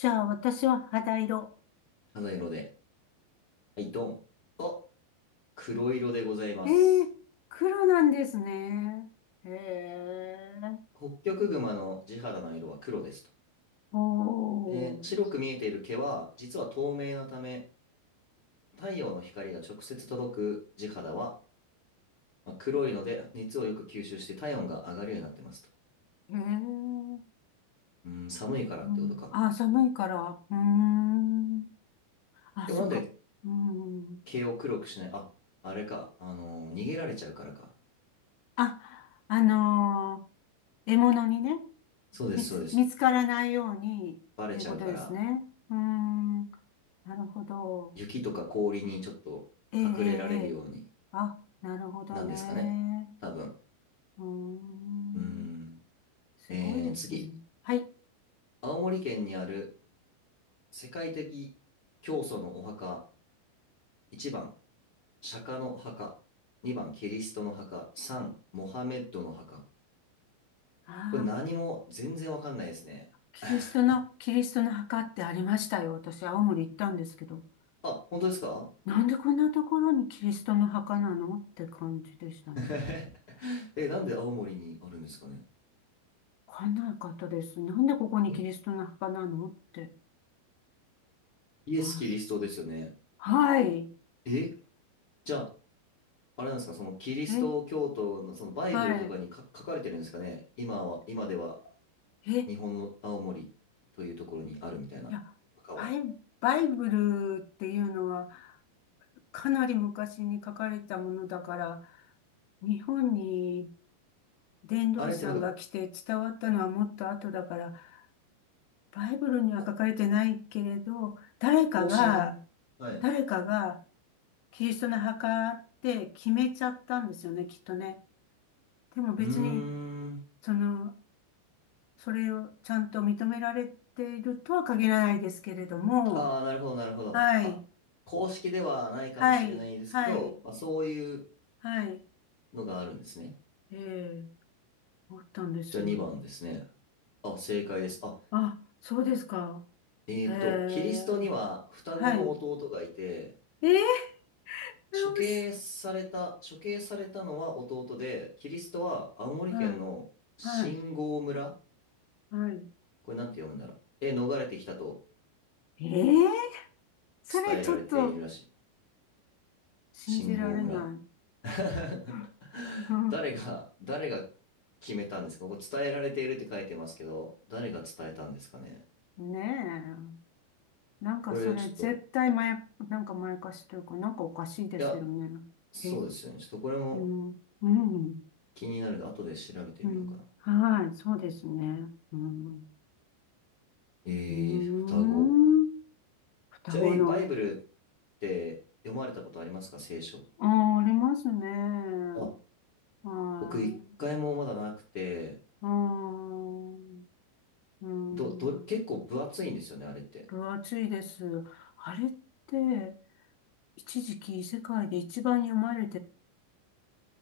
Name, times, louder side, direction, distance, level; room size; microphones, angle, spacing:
voice 1, 0.0-1.5 6.7-7.1 7.5-9.1 9.4-10.8 13.9-15.1 26.3-27.2 28.8-31.7 32.6-33.0 33.4-34.2 38.6-40.2 40.9-41.6 42.4-42.5 42.7-44.2 44.5-45.4 45.7-46.5 47.1-47.9 49.7-50.5 51.1-51.3 51.6-53.1 54.2-55.5 56.5-57.4 57.7-57.9 70.9-71.3 73.3-77.4 78.9-82.8 86.5-89.9 91.8-92.0 93.2-93.9 97.3-97.5 98.7-99.1 102.3-102.5 105.1-105.2 105.8-106.2 106.4-108.5 109.3-111.8 112.6-113.7 114.7-117.9 118.9-121.1 121.4-122.3 123.0-123.8 124.5-128.0 129.0-129.7 130.4-130.9 132.0-133.7 134.0-136.3 137.1-137.6 139.2-139.6 139.9-140.3 141.6-142.0 143.7-144.3 145.1-146.2 148.3-148.5 148.8-149.6 150.3-151.3 152.0-152.4 153.6-154.1 154.5-155.3 159.5-159.8 160.4-160.8 162.3-162.7 165.8-166.7 167.3-168.2 170.0-171.0 172.1-172.3 172.9-173.2 179.2-180.2 181.0-185.5 185.8-186.0 186.9-187.3 187.6-188.2 189.8-192.7 194.3-195.7 196.7-197.3 200.4-202.3 203.0-203.8 205.6-207.1 207.8-208.6 210.3-212.1 212.5-212.9 213.9-216.0, left 11 dB, 85° left, 3.5 m, -29 dB
voice 2, 2.1-2.6 3.8-4.2 4.6-4.7 5.6-6.7 10.9-13.2 14.7-17.6 18.7-21.3 22.5-25.6 28.0-29.3 32.7-33.0 34.3-35.2 35.6-37.7 42.1-42.7 44.4-45.1 47.9-49.4 49.8-50.8 52.1-52.7 53.2-53.5 55.1-55.8 56.5-57.2 58.6-59.7 60.7-61.5 62.0-63.0 64.1-64.5 65.2-66.1 66.6-69.6 71.1-73.0 73.4-73.8 77.8-78.7 82.5-85.4 88.3-88.4 91.7-92.9 94.2-94.5 95.2-95.4 96.4-101.6 102.5-103.4 104.0-105.1 105.6-105.9 115.0-115.4 121.8-122.3 122.8-123.0 129.2-130.2 136.1-137.5 138.1-141.2 142.5-143.3 145.7-146.6 147.2-148.1 150.1-153.3 154.9-160.0 160.4-161.5 163.1-163.7 164.0-164.9 167.3-168.4 170.1-170.8 171.4-172.1 172.4-174.2 174.8-178.8 181.3-181.9 184.8-185.0 185.7-187.0 188.6-190.0 194.0-195.3 196.7-197.6 198.2-198.5 198.8-200.2 202.1-202.3 203.5-203.7 204.0-205.3 208.1-210.2, left 3 dB, 60° left, 1.3 m, -35 dB
15.5 x 6.5 x 2.4 m
omnidirectional pair, 5.6 m